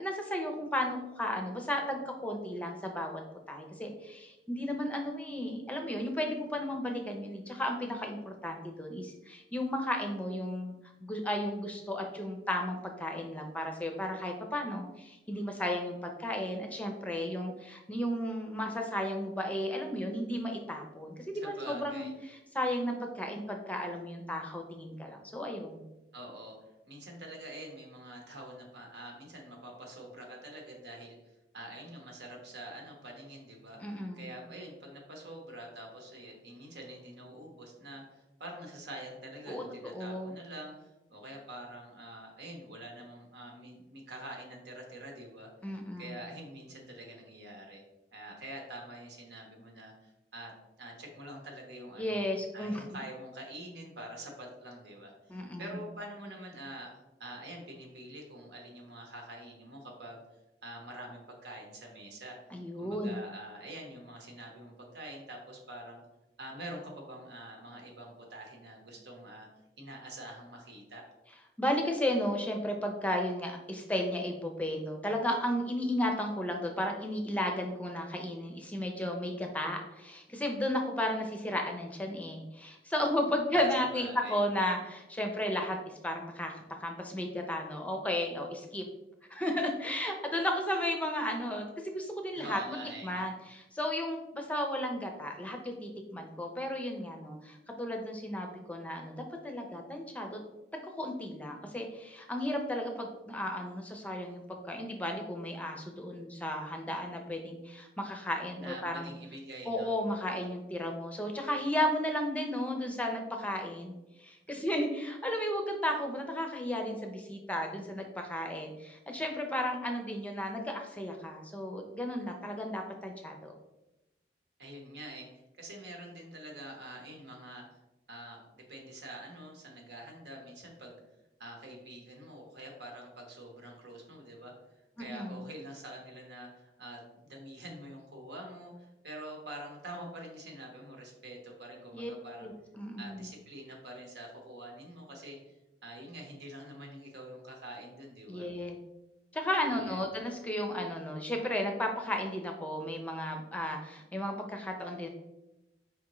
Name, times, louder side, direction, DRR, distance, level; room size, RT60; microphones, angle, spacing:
voice 1, 0.0-3.2 3.5-10.7 11.0-25.9 33.8-34.3 39.5-40.3 45.6-46.2 52.0-53.0 55.3-55.8 62.5-63.2 71.6-88.8 89.3-100.4 101.0-109.1 109.7-113.9 114.2-123.6 135.1-135.5 141.9-142.1 142.4-143.3 148.3-148.8 149.3-155.1, left 1 dB, 10° left, 3 dB, 0.6 m, -34 dB
voice 2, 21.3-22.1 26.1-26.6 26.8-33.8 34.1-45.5 46.0-47.8 48.1-50.5 50.8-52.2 52.5-56.9 57.2-60.2 60.6-62.4 62.8-66.0 66.4-69.5 69.8-71.0 83.5-84.4 92.3-93.3 108.6-109.9 124.6-125.3 125.6-127.7 128.1-131.0 131.4-134.5 135.0-142.5 143.0-145.5 145.8-148.5 149.7-150.0, right 1 dB, 75° right, 1 dB, 1.1 m, -46 dB
5.0 x 3.5 x 3.0 m, 0.97 s
head